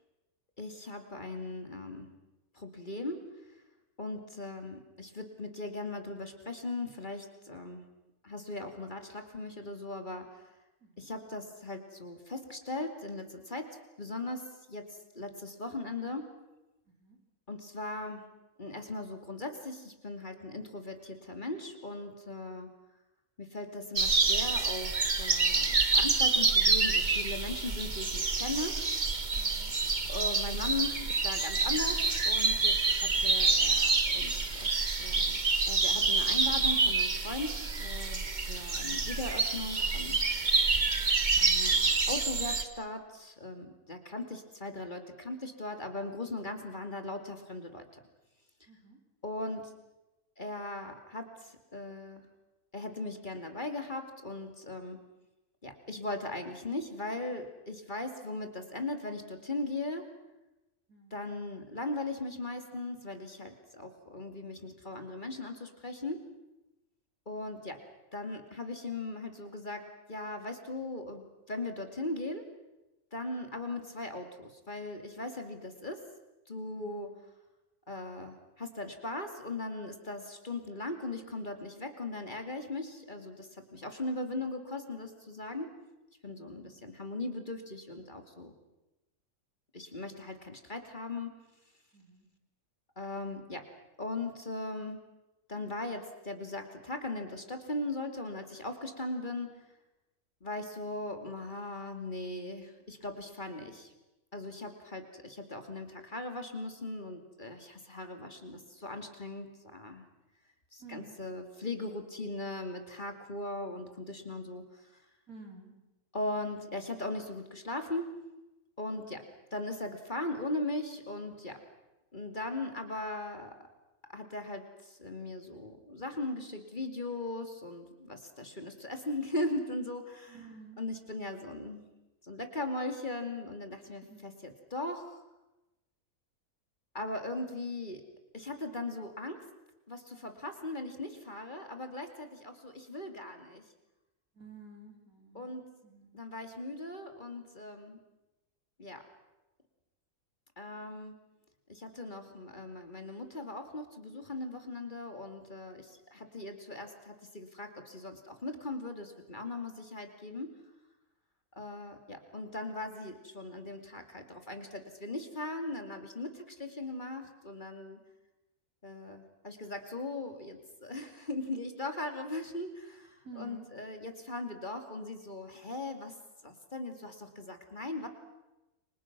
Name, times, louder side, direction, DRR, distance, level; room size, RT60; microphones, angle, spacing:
voice 1, 0.6-2.1 2.5-3.6 4.0-7.8 8.2-10.5 11.0-16.3 17.5-18.3 18.6-22.7 23.4-28.8 30.1-35.4 35.7-40.2 41.4-47.8 49.2-49.7 50.4-52.3 52.7-55.0 55.6-60.1 61.1-66.3 67.3-67.8 68.1-72.5 73.1-76.1 76.5-77.1 77.9-85.7 86.2-88.5 89.7-91.3 93.0-93.7 94.0-95.0 95.5-99.7 100.4-103.9 104.3-109.5 109.7-110.0 110.7-115.0 116.1-118.2 118.8-119.3 119.5-121.6 122.1-123.6 124.1-131.9 132.2-135.2 136.9-138.0 138.3-139.5 139.9-143.6 145.3-145.7 146.1-148.0 148.8-149.1 150.6-151.2 151.7-160.6 161.6-168.0 168.8-176.1 176.4-178.1, left 2 dB, 30° left, 6 dB, 2.7 m, -39 dB
voice 2, 16.9-17.2 29.4-29.7 48.7-49.0 60.9-61.2 76.7-77.2 86.3-86.7 91.9-92.2 110.8-111.2 115.3-115.7 130.3-130.8 134.1-134.2 144.4-145.5 145.8-146.2 173.2-173.7, right 4 dB, 70° right, 2 dB, 4.8 m, -51 dB
sound 1, 24.0-42.6, right 3 dB, 30° right, 1.6 m, -27 dB
29.5 x 25.5 x 6.1 m, 1.0 s
omnidirectional pair, 1.6 m